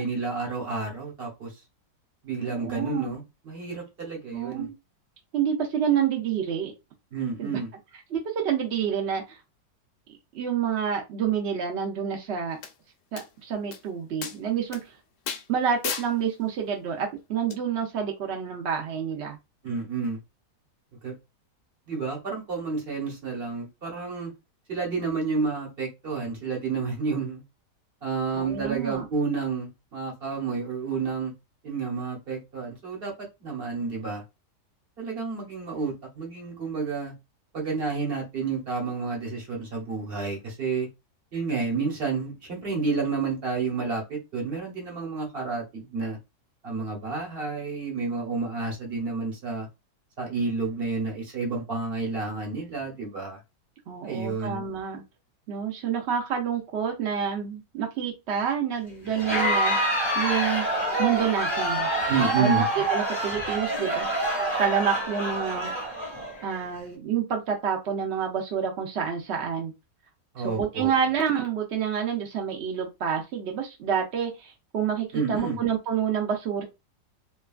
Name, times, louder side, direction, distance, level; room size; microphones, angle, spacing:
voice 1, 0.0-1.6 2.2-4.7 7.1-7.7 19.6-20.2 21.0-21.1 21.9-24.3 24.7-27.4 28.0-31.3 31.6-33.1 33.4-34.2 35.0-37.1 37.5-40.9 41.3-46.2 46.6-49.7 50.2-53.4 54.0-54.6 62.1-62.7 70.3-70.9 75.1-75.6, right 4 dB, 40° right, 1.1 m, -30 dB
voice 2, 2.4-3.1 4.3-4.7 5.3-6.7 7.4-7.6 8.1-9.4 10.3-12.6 13.1-14.9 15.5-19.4 28.4-29.1 53.9-55.0 55.5-59.8 60.1-60.7 61.0-61.9 62.2-65.7 66.4-69.7 70.4-76.6, right 7 dB, 85° right, 0.5 m, -28 dB
sound 1, 12.6-12.7 13.2-13.3 13.7-13.8 14.2-14.4 14.7-14.8 15.3-15.4 15.8-16.1 17.5-17.6, left 8 dB, 80° left, 1.1 m, -32 dB
Crowd, 59.1-66.6, right 1 dB, 15° left, 1.3 m, -27 dB
2.9 x 2.3 x 2.3 m
omnidirectional pair, 1.8 m